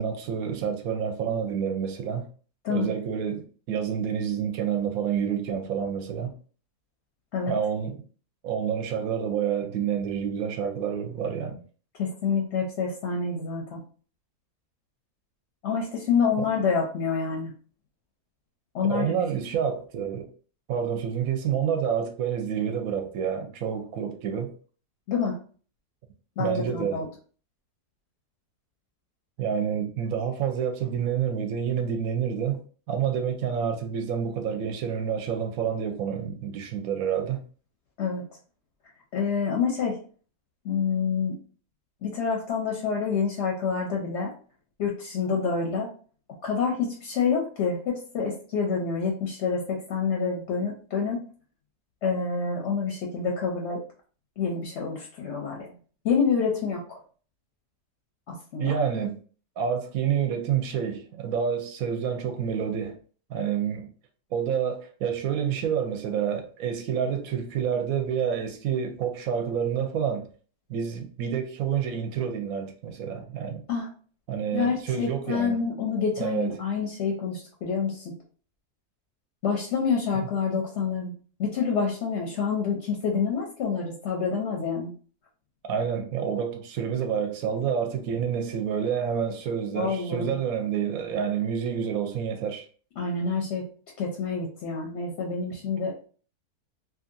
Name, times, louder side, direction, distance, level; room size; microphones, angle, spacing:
voice 1, 0.0-2.3 2.7-6.3 7.5-8.0 8.4-11.6 18.9-20.3 20.7-24.5 26.4-27.0 29.4-32.6 32.9-37.4 58.6-59.2 59.6-63.0 63.3-63.9 64.3-70.3 70.7-73.6 74.3-75.6 76.2-76.5 80.1-80.3 85.7-92.7, right 8 dB, 70° right, 1.0 m, -28 dB
voice 2, 12.0-13.8 15.6-17.5 18.7-19.1 25.1-25.4 26.4-27.1 38.0-38.3 39.1-40.0 40.6-41.4 42.0-44.3 44.8-45.9 46.4-51.2 52.0-53.8 54.4-55.7 56.0-57.0 58.3-58.8 73.7-73.9 74.5-78.1 79.4-81.1 81.4-84.9 89.7-90.4 93.0-93.6 94.0-96.1, left 5 dB, 60° left, 0.7 m, -27 dB
2.7 x 2.5 x 2.5 m
omnidirectional pair, 1.6 m